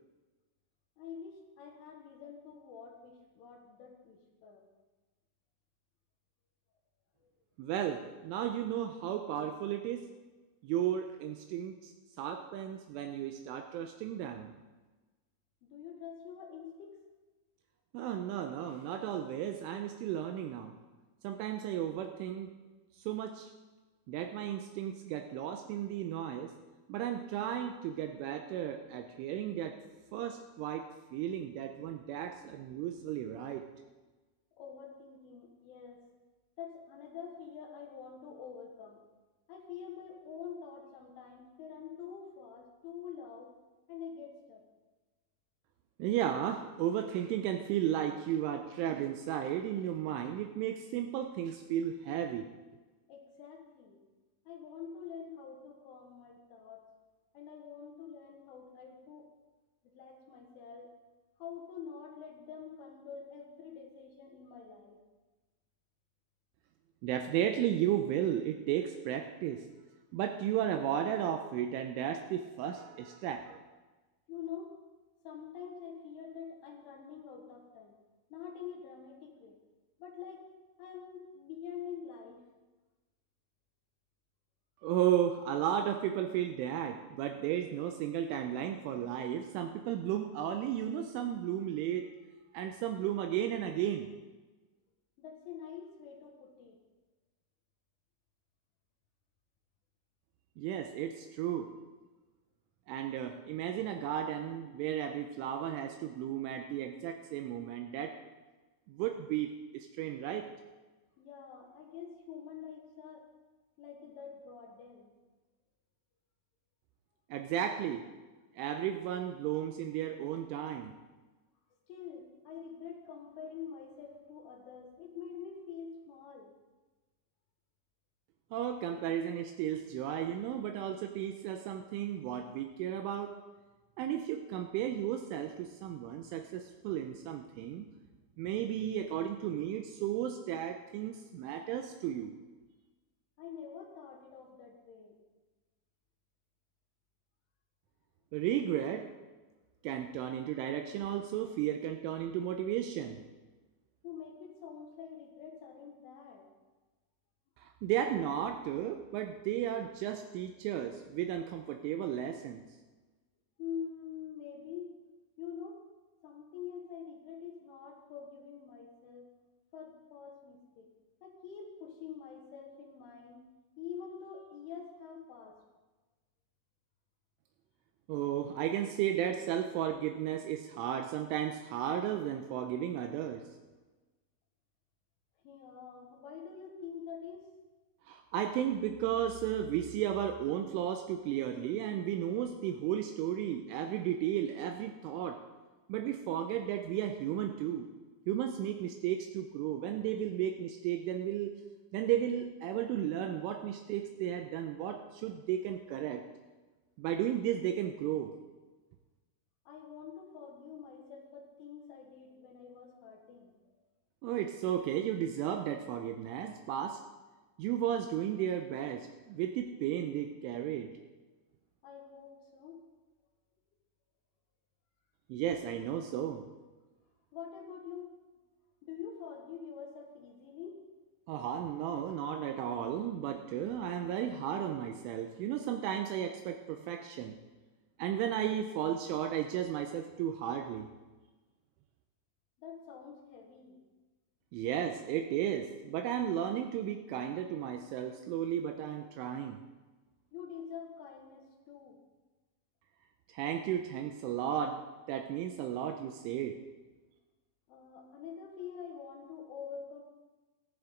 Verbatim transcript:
I wish I had listened to what wish what that whisper. Well, now you know how powerful it is. Your instincts sharpens when you start trusting them. Do you trust your instincts? Ah, no, no, not always. I am still learning now. Sometimes I overthink so much that my instincts get lost in the noise, but I'm trying to get better at hearing that first quiet feeling, that one that's unusually right. Overthinking, yes. That's another fear I want to overcome. I fear my own thoughts sometimes. They run too fast, too loud, and I get stuck. Yeah, overthinking can feel like you are trapped inside in your mind. It makes simple things feel heavy. Exactly. I want to learn how to calm my thoughts, and I want to learn how I to relax myself, how to not let them control every decision in my life. Definitely, you will. It takes practice. But you are aware of it, and that's the first step. You know, sometimes I fear that I'm running out of time. Not in a dramatic way, but like I'm beyond in life. Oh, a lot of people feel that, but there is no single timeline for life. Some people bloom early, you know, some bloom late, and some bloom again and again. That's a nice way to put it. Yes, it's true. And uh, imagine a garden where every flower has to bloom at the exact same moment. That would be strange, right? Yeah, I guess human lives are like that garden. Exactly. Everyone blooms in their own time. Still, I regret comparing myself to others. It made me feel small. Oh, comparison steals joy, you know, but also teaches us something what we care about. And if you compare yourself to someone successful in something, maybe according to me, it shows that things matters to you. I never thought it of that way. Regret can turn into direction also, fear can turn into motivation. You make it sound like regrets aren't bad. They are not, uh, but they are just teachers with uncomfortable lessons. Hmm, maybe. You know, something else I regret is not forgiving myself for past mistakes. I keep pushing myself in mind, even though years have passed. Oh, I can say that self forgiveness is hard, sometimes harder than forgiving others. Yeah, why do you think that is? I think because uh, we see our own flaws too clearly and we knows the whole story, every detail, every thought, but we forget that we are human too. Humans make mistakes to grow. When they will make mistake, then will then they will able to learn what mistakes they have done, what should they can correct. By doing this, they can grow. I want to forgive myself for things I did when I was hurting. Oh, it's okay. You deserve that forgiveness. Past, you was doing their best with the pain they carried. I hope so. Yes, I know so. What about you? Do you forgive yourself easily? Uh-huh, no, not at all. But uh, I am very hard on myself. You know, sometimes I expect perfection. And when I fall short, I judge myself too hardly. That sounds heavy. Yes, it is. But I am learning to be kinder to myself slowly, but I am trying. You deserve kindness too. Thank you, thanks a lot. That means a lot you said. Uh, another fear I want to overcome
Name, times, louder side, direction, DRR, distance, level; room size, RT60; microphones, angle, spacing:
voice 1, 1.0-4.7 7.2-7.3 15.6-17.0 34.6-36.1 36.6-39.0 39.5-43.5 43.9-44.6 53.1-54.0 54.5-56.8 57.3-59.3 59.8-60.9 61.4-65.0 74.3-74.8 75.3-78.0 78.3-79.6 80.0-80.5 80.8-82.5 95.2-96.8 111.2-113.3 113.8-115.1 121.9-126.5 143.4-145.2 154.0-156.5 163.6-164.9 165.4-165.8 166.2-169.3 169.7-170.9 171.2-173.5 173.8-175.6 185.4-187.5 209.7-213.7 221.8-222.8 227.3-228.2 228.8-230.9 242.6-243.8 250.3-252.0 257.7-260.0, left 7 dB, 75° left, 2 dB, 3.9 m, -46 dB
voice 2, 7.6-10.1 10.6-11.9 12.2-14.5 17.9-20.8 21.2-22.5 23.1-23.5 24.1-26.5 26.9-29.8 30.1-33.7 46.0-52.5 67.0-69.7 70.1-73.6 84.8-92.1 92.5-94.1 100.6-101.7 102.9-108.2 108.9-110.5 117.3-118.1 118.6-120.9 128.5-133.3 134.0-137.9 138.4-142.4 148.3-149.1 149.8-153.2 157.6-162.6 178.1-183.5 188.1-195.4 195.9-197.9 198.3-201.5 201.9-206.3 207.0-208.3 214.2-217.0 217.6-220.9 225.3-226.5 231.3-237.4 238.0-240.9 244.5-249.6 253.3-256.6, right 10 dB, 80° right, 5 dB, 3.1 m, -34 dB
14.5 x 14.0 x 3.8 m, 1.2 s
omnidirectional pair, 5.8 m